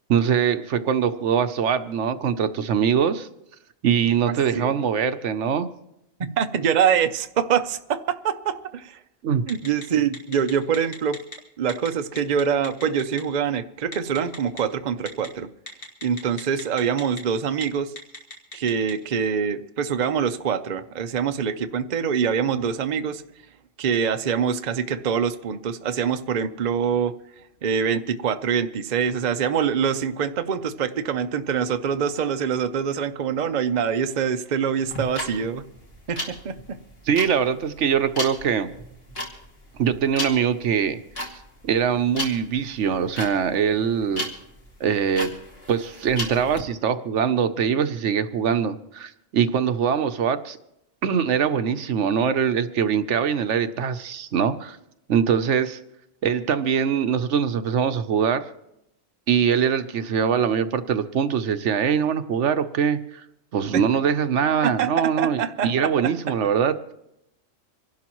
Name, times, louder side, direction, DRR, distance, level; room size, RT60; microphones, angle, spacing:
voice 1, 0.1-3.3 3.8-5.7 9.2-9.4 37.1-38.7 39.8-41.0 41.6-44.2 44.8-45.3 45.7-50.6 51.0-54.8 55.1-55.8 56.2-58.4 59.3-63.2 63.5-66.9, right 7 dB, 75° right, 10 dB, 1.1 m, -22 dB
voice 2, 6.4-9.0 9.5-11.2 11.6-15.5 16.0-17.9 18.5-23.2 23.8-27.1 27.6-35.6 36.1-36.8 63.7-63.8 64.6-66.1, right 7 dB, 45° right, 8 dB, 0.7 m, -24 dB
Telephone, 9.5-9.8 10.1-11.3 11.7-11.9 12.1-13.2 13.9-14.6 15.1-15.3 15.7-17.2 17.5-17.6 18.0-18.9, left 2 dB, 50° left, 2.2 m, -37 dB
sound 1, 34.8-46.6, left 1 dB, 90° left, 2.6 m, -34 dB
26.5 x 11.5 x 3.0 m, 0.84 s
omnidirectional pair, 1.3 m